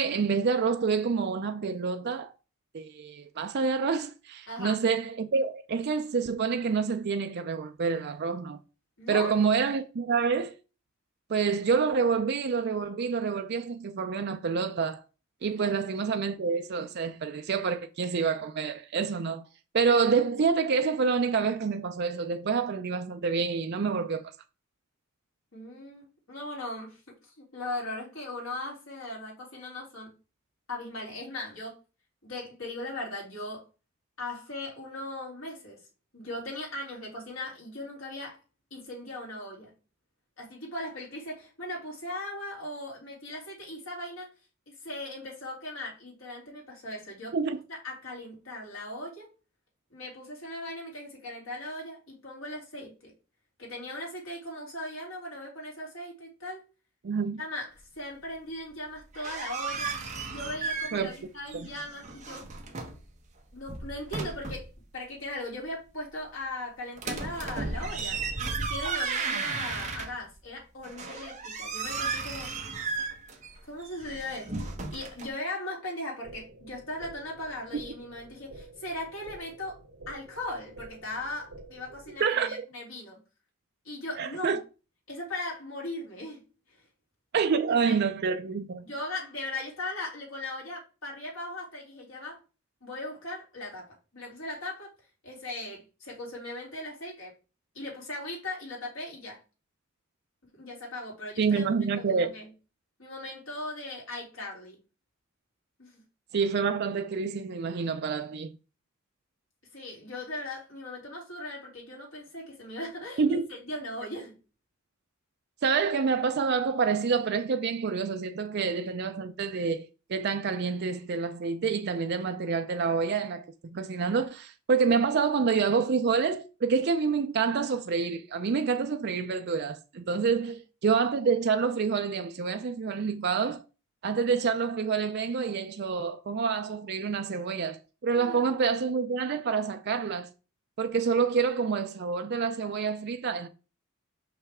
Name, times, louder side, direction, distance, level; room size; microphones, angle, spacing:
voice 1, 0.0-2.3 2.7-8.6 9.1-10.5 11.3-15.0 15.4-19.4 19.7-24.3 47.3-47.6 57.0-57.4 60.9-61.1 61.5-61.7 82.2-82.6 84.2-84.6 87.3-88.8 101.4-102.3 106.3-108.5 113.2-113.4 115.6-123.4 123.7-133.6 134.0-140.3 140.8-143.5, right 5 dB, 50° right, 0.4 m, -27 dB
voice 2, 4.5-4.8 9.0-9.4 15.6-15.8 25.5-30.1 30.7-31.8 32.2-33.7 34.2-35.8 36.1-38.4 38.7-39.7 40.4-44.3 44.7-47.3 47.7-49.3 49.9-53.1 53.6-56.6 57.4-60.0 60.3-62.5 63.5-64.7 64.9-72.5 73.6-79.8 80.1-83.2 83.8-84.6 85.1-86.4 86.7-86.8 87.8-88.0 88.8-92.4 92.8-94.9 95.2-97.3 97.7-99.4 100.5-101.7 102.1-102.5 103.0-104.8 105.8-106.0 109.7-114.4 130.3-130.4 138.1-138.4, left 1 dB, 75° left, 3.0 m, -38 dB
sound 1, 59.0-61.2 61.5-63.0 63.5-64.7 67.0-70.4 70.8-75.3, right 4 dB, 35° right, 1.2 m, -34 dB
sound 2, 76.2-82.2, right 2 dB, 75° right, 1.4 m, -49 dB
5.7 x 5.5 x 3.6 m
head